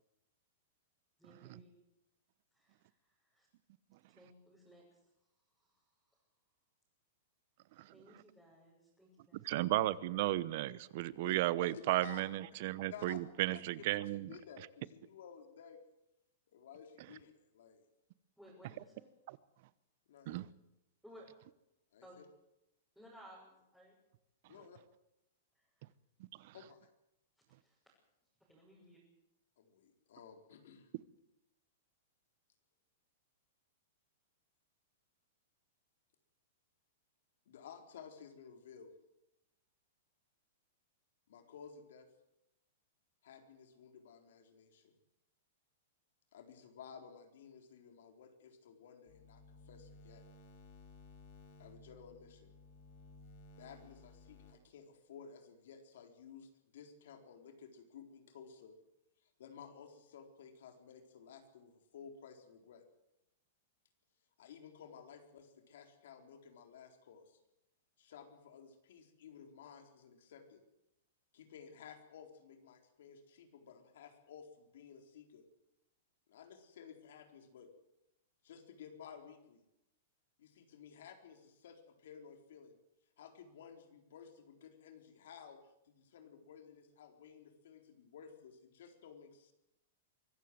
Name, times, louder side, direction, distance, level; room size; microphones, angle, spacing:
voice 1, 1.2-1.7 2.5-3.5 4.1-5.0 5.6-6.2 7.9-9.8 18.4-19.1 21.0-21.3 22.0-22.2 22.9-23.9 24.5-24.7 25.5-25.9 27.6-27.8 28.4-29.0, equal, ahead, 6.3 m, -60 dB
voice 2, 9.4-14.3 19.3-19.4 20.3-20.4 26.4-26.5, right 16 dB, 50° right, 0.9 m, -34 dB
voice 3, 11.2-12.2 12.9-13.2 13.5-13.6 14.1-15.8 16.5-17.8 20.1-20.4 21.9-22.2 24.5-24.8 26.5-26.9 29.6-30.9 37.5-38.9 41.3-42.1 43.2-44.9 46.3-50.2 51.6-52.5 53.6-58.7 59.2-62.8 64.4-67.4 68.0-70.6 71.3-75.4 76.3-77.7 78.4-79.6 80.4-82.7 83.2-85.6 85.8-89.5, left 7 dB, 70° left, 4.1 m, -55 dB
sound 1, 49.1-54.5, left 2 dB, 50° left, 5.1 m, -58 dB
24.0 x 15.0 x 7.9 m
supercardioid pair, 160°, 0 cm